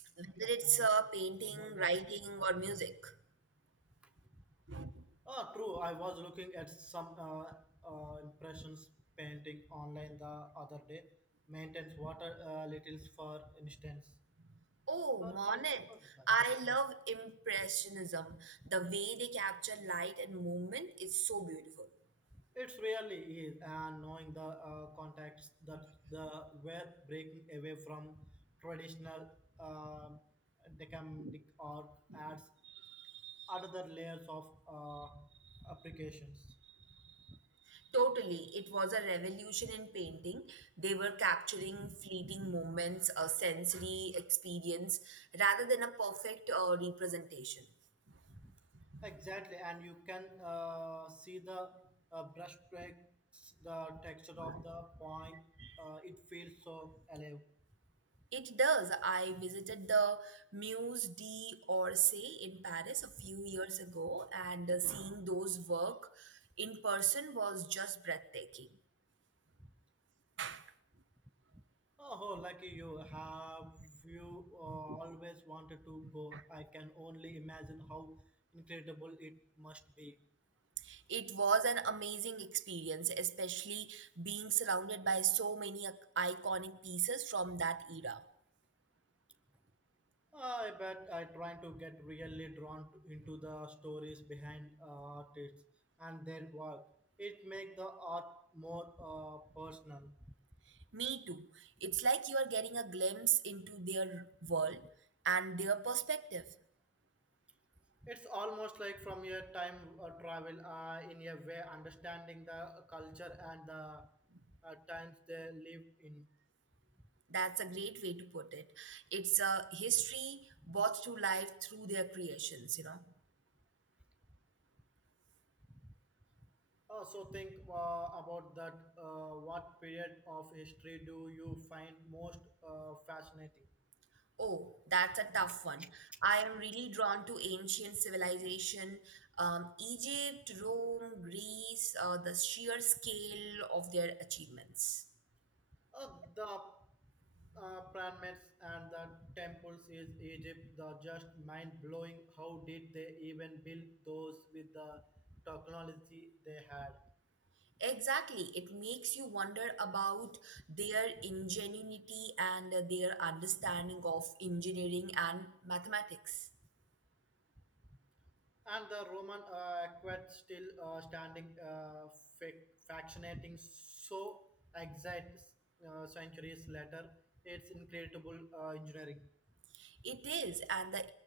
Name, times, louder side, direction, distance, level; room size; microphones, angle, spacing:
voice 1, 0.2-3.1 4.7-5.0 14.9-21.9 31.2-31.3 32.1-32.2 32.8-33.5 37.0-37.2 37.7-47.7 48.9-49.0 54.4-54.6 55.6-55.8 58.3-68.7 70.4-70.7 74.7-75.0 76.3-76.4 80.8-88.2 100.9-104.9 105.2-106.5 117.3-123.0 134.4-135.8 136.2-145.0 157.8-166.5 179.7-181.1, right 5 dB, 85° right, 1.4 m, -37 dB
voice 2, 1.5-1.9 4.3-4.4 5.2-11.1 11.5-14.2 15.2-16.3 22.3-28.3 28.6-30.3 30.6-32.5 33.5-35.3 35.6-36.5 37.3-37.4 39.6-39.7 48.3-48.5 49.0-57.5 69.6-69.7 71.5-71.6 72.0-78.3 78.5-80.2 90.3-95.7 96.0-100.2 108.0-114.2 114.6-116.3 120.6-120.8 125.7-125.9 126.9-133.7 135.8-136.2 145.9-146.9 147.5-157.1 163.6-163.7 168.6-174.5 174.7-175.5 175.8-179.3, equal, 5° right, 1.1 m, -47 dB
22.5 x 20.0 x 7.9 m
head